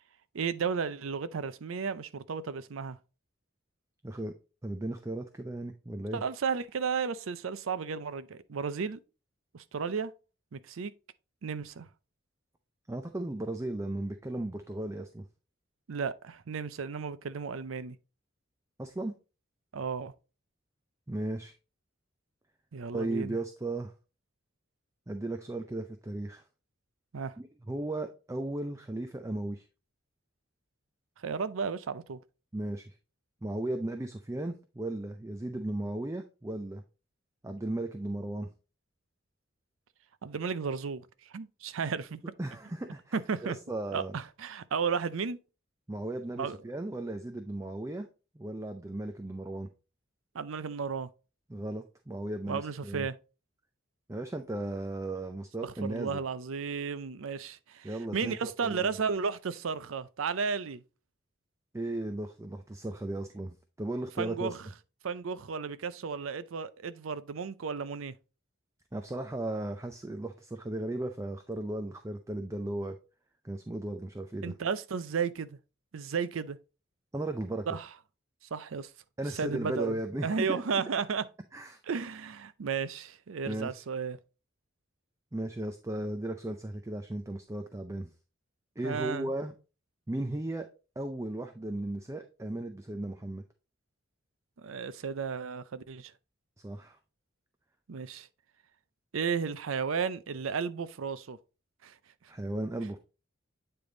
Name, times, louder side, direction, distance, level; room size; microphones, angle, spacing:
voice 1, 0.3-3.0 6.1-9.0 9.5-10.1 10.5-10.9 11.4-11.9 15.9-18.0 19.7-20.1 22.7-23.4 27.1-27.3 31.2-32.2 40.2-42.2 43.1-43.6 43.9-45.4 46.3-46.6 50.3-51.1 52.5-53.2 55.6-60.8 64.2-64.6 65.0-68.1 74.4-75.6 75.9-76.6 77.7-77.9 78.5-78.9 79.3-81.3 81.8-84.2 88.8-89.3 94.6-96.1 97.9-98.3 99.1-101.4 101.8-101.9, right 5 dB, 75° right, 0.5 m, -33 dB
voice 2, 4.0-4.3 4.6-6.2 12.9-15.3 18.8-19.1 21.1-21.5 22.9-23.9 25.1-26.4 27.4-29.6 32.5-33.0 33.4-36.8 37.4-38.5 42.4-43.1 43.4-44.1 45.9-48.1 48.3-49.7 51.5-53.1 54.1-56.2 57.8-58.9 61.7-64.6 68.9-73.0 73.4-74.6 77.1-77.6 79.2-80.6 81.5-81.8 83.4-83.8 85.3-88.1 88.8-89.5 90.1-90.7 91.0-93.4 96.6-97.0 102.3-103.0, right 1 dB, 15° right, 0.5 m, -36 dB
8.8 x 3.4 x 3.8 m
head